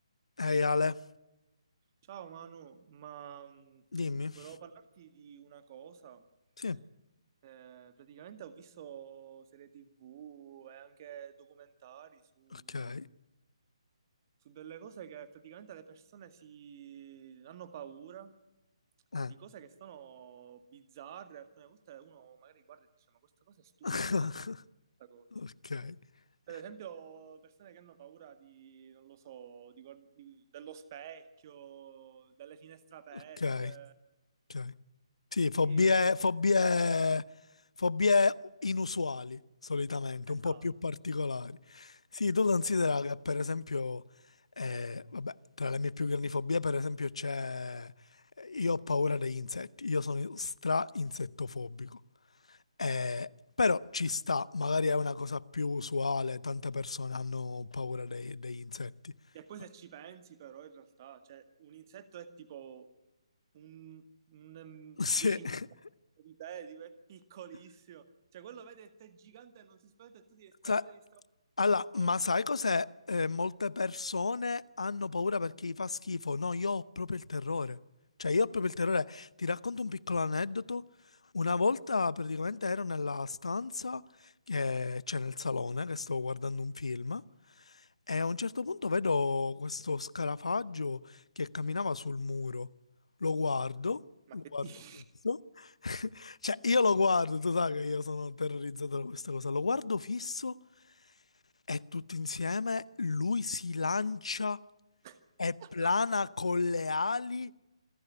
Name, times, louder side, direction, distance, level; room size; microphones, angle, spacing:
voice 1, 0.4-1.0 3.9-4.4 6.6-6.8 12.5-13.1 19.1-19.3 23.8-24.6 25.3-26.0 33.4-33.7 34.5-34.7 35.3-37.3 37.8-38.4 38.6-44.0 44.6-47.9 48.4-52.0 52.8-53.3 53.6-59.1 65.0-65.6 70.6-70.8 71.6-77.8 78.2-80.8 81.3-84.0 84.5-87.2 88.1-92.7 93.2-94.0 94.3-94.6 95.2-100.6 101.7-104.6 105.4-107.5, left 4 dB, 80° left, 0.7 m, -31 dB
voice 2, 2.0-3.8 4.3-6.2 7.4-12.9 14.4-18.3 19.3-24.3 25.0-25.3 26.5-33.9 35.5-35.9 40.3-40.7 59.3-62.9 63.5-65.5 66.2-68.1 68.3-71.0 71.9-72.1 94.3-94.4 94.6-95.0 105.0-105.2 105.6-105.9, right 9 dB, 35° right, 1.9 m, -50 dB
27.5 x 10.5 x 9.8 m
figure-of-eight pair, 145°, 3 cm